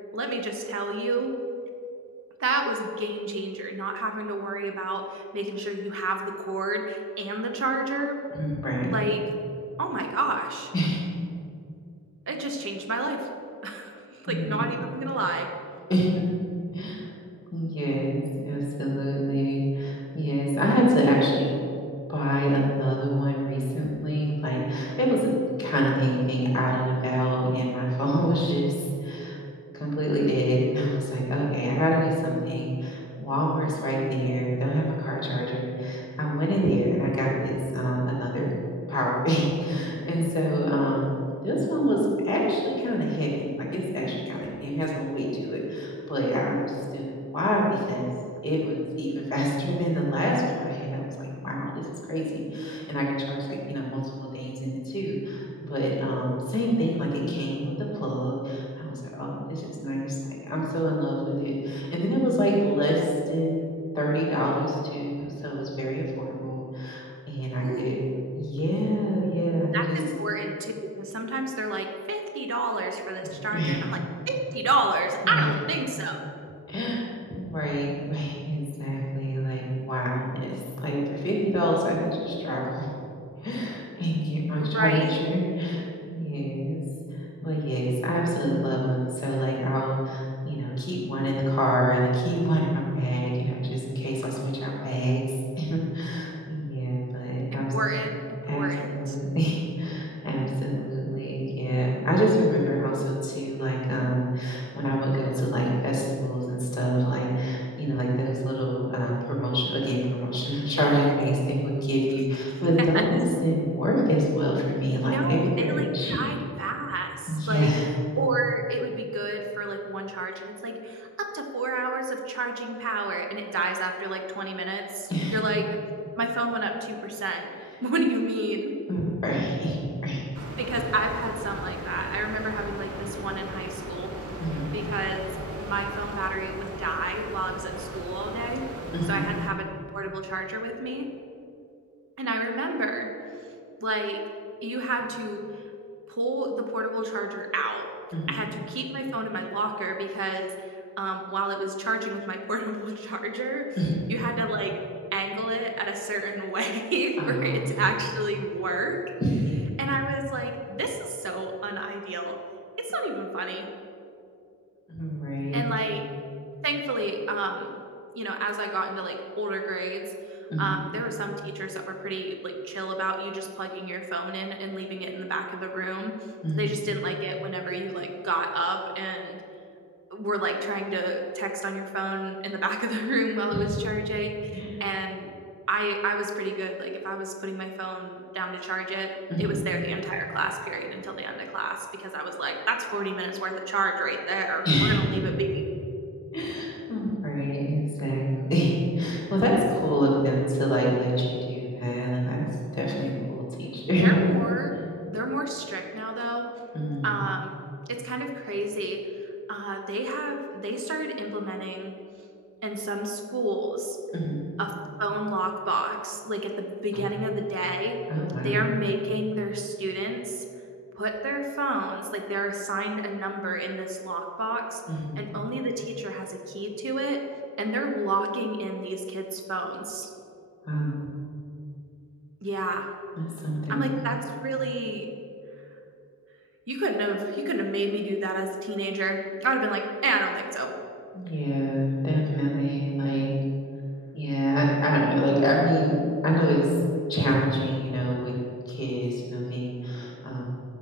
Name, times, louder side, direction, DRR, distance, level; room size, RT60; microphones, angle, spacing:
voice 1, 0.1-1.3 2.4-8.2 8.9-9.2 9.8-10.7 12.3-13.3 13.6-15.5 67.6-68.1 69.7-74.0 74.3-76.2 76.6-76.7 84.6-85.2 97.5-98.2 98.5-99.1 110.7-111.2 113.1-113.2 115.0-117.2 117.5-117.7 118.1-125.8 126.2-127.5 127.8-128.7 130.6-134.1 134.7-135.2 135.6-138.6 139.1-139.7 139.9-141.1 142.2-143.1 143.8-144.2 144.6-145.6 146.1-147.9 148.3-153.6 154.1-154.7 155.1-159.0 159.8-162.4 162.8-163.7 165.5-166.0 166.6-167.7 168.1-176.1 176.5-179.4 180.1-185.3 185.7-189.1 189.4-195.6 204.0-204.7 205.1-206.5 207.0-207.5 207.9-211.9 212.6-214.0 214.6-214.7 215.0-218.0 218.4-220.4 221.0-224.8 225.2-227.2 227.6-230.1 232.4-232.9 233.7-235.1 236.7-240.7, right 2 dB, 60° right, 5 dB, 0.9 m, -30 dB
voice 2, 8.3-8.9 10.7-11.0 14.2-14.7 15.9-16.2 16.7-17.1 17.5-21.6 22.1-25.3 25.6-28.7 29.0-29.4 29.7-38.5 38.9-42.0 42.2-48.1 48.4-63.6 63.9-68.0 68.4-70.0 73.2-73.8 75.2-75.5 76.7-82.9 83.4-86.8 87.1-95.3 95.6-98.0 98.4-116.3 117.3-117.9 125.1-125.4 128.9-130.2 134.4-134.7 138.9-139.2 148.1-148.4 153.8-154.0 157.2-157.6 159.2-159.6 164.9-165.9 170.5-170.7 176.4-176.7 183.5-183.6 184.5-184.7 189.3-189.5 194.6-195.1 196.3-198.2 198.5-204.2 206.7-207.1 214.1-214.4 216.9-217.0 218.1-218.6 224.9-225.2 230.7-231.0 233.2-234.0 241.1-243.3 244.1-245.9 246.2-246.6 247.1-248.4 248.7-250.5, equal, 20° left, -2 dB, 2.5 m, -26 dB
sound 1, 130.3-139.5, right 1 dB, 90° right, 1.3 m, -37 dB
15.0 x 5.3 x 5.8 m, 2.6 s
head